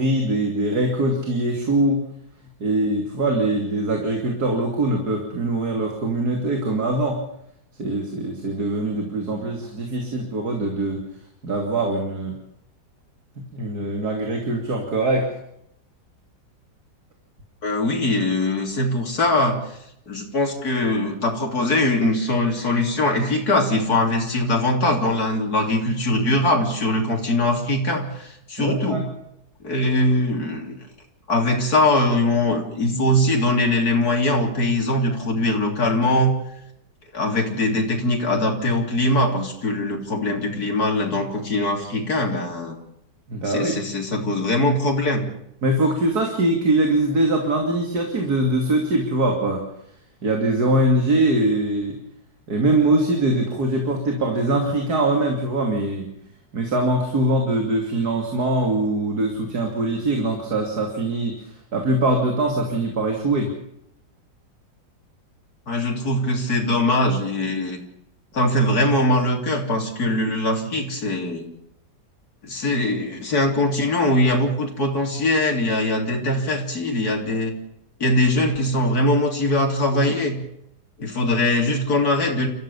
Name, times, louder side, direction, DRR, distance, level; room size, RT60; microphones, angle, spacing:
voice 1, 0.0-2.1 2.6-7.2 7.8-11.0 11.4-12.4 13.4-15.3 28.6-29.0 43.3-43.7 45.6-49.6 50.2-52.0 52.5-56.1 56.5-63.5 80.0-80.1, right 2 dB, 65° right, 2 dB, 3.4 m, -22 dB
voice 2, 17.6-19.6 20.1-29.1 29.6-30.8 31.3-36.3 37.1-42.8 43.4-45.3 65.7-67.8 68.3-71.5 72.4-77.5 78.0-80.4 81.0-82.5, left 1 dB, 60° left, 1 dB, 4.0 m, -21 dB
29.0 x 14.5 x 7.2 m, 0.77 s
omnidirectional pair, 1.8 m